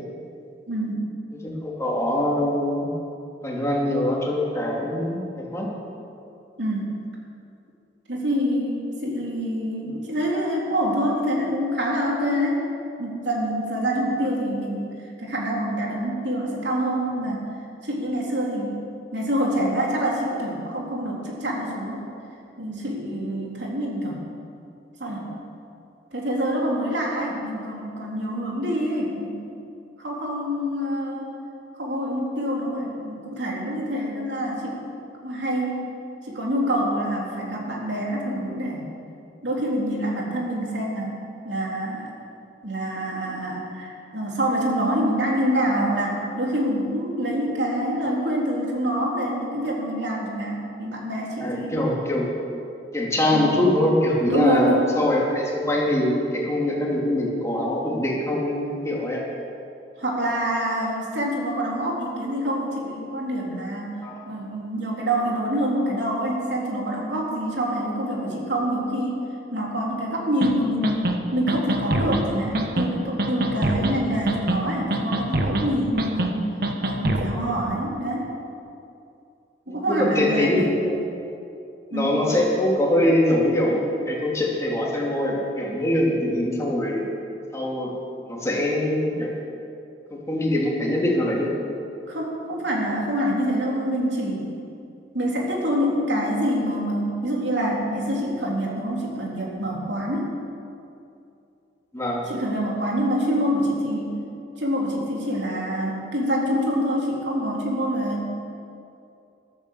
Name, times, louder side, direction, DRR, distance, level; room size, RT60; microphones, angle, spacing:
voice 1, 0.7-1.1 6.6-6.9 8.1-12.7 13.0-17.5 17.8-18.8 19.1-22.1 22.6-24.2 25.0-25.3 26.1-29.4 30.0-31.4 31.7-34.9 35.2-35.9 36.2-38.9 39.4-42.1 42.6-51.8 53.3-53.5 54.3-54.9 60.0-69.2 69.5-71.0 71.3-76.5 76.8-78.3 79.7-80.7 81.9-82.2 92.1-94.5 95.1-100.3 102.3-104.2 104.6-108.3, equal, 80° right, -2 dB, 3.4 m, -26 dB
voice 2, 1.3-2.9 3.4-5.7 51.4-52.3 52.9-59.2 64.0-64.2 79.9-81.0 81.9-87.1 87.5-87.9 88.3-89.3 90.1-91.5 101.9-102.3, left 1 dB, 15° left, -3 dB, 2.9 m, -23 dB
sound 1, 70.4-70.5 70.8-71.2 71.5-72.2 72.5-72.9 73.2-73.9 74.3-74.6 74.9-75.7 76.0-76.3 76.6-77.3, right 1 dB, 60° right, 1.3 m, -24 dB
14.0 x 13.0 x 7.1 m, 2.6 s
head